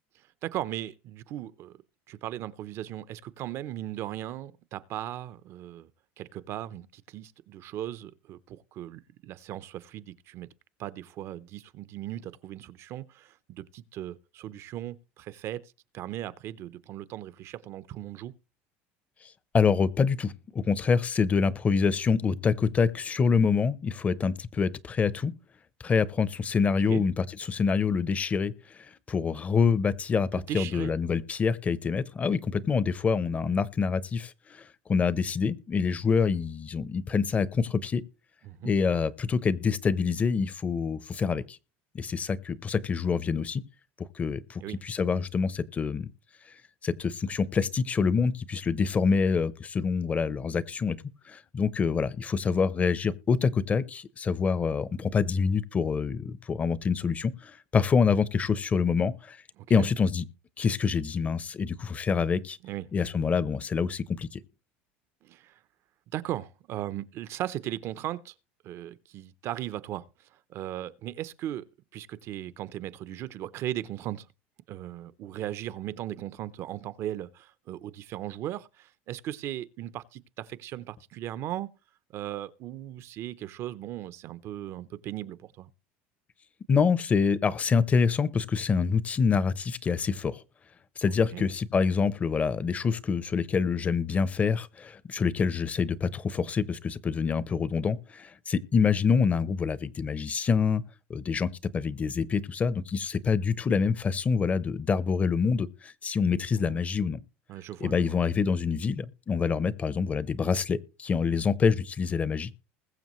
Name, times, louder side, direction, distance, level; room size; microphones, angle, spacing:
voice 1, 0.4-1.8 2.1-5.9 6.2-10.5 10.8-18.3 26.8-27.0 30.3-30.9 38.4-38.7 44.6-44.8 59.6-59.9 62.6-62.9 65.2-65.6 66.1-68.3 68.6-71.7 71.9-74.3 74.7-81.7 82.1-85.7 91.3-91.5 106.6-106.8 107.5-108.2, right 13 dB, 50° right, 0.7 m, -37 dB
voice 2, 19.2-25.3 25.8-38.0 38.6-41.6 41.9-43.6 44.0-46.1 46.8-51.0 51.2-59.4 59.7-60.2 60.6-62.6 62.9-64.4 86.7-90.4 91.0-100.8 101.1-107.2 107.8-112.5, left 5 dB, 25° left, 0.7 m, -26 dB
20.5 x 7.2 x 3.1 m
supercardioid pair, 125°, 6 cm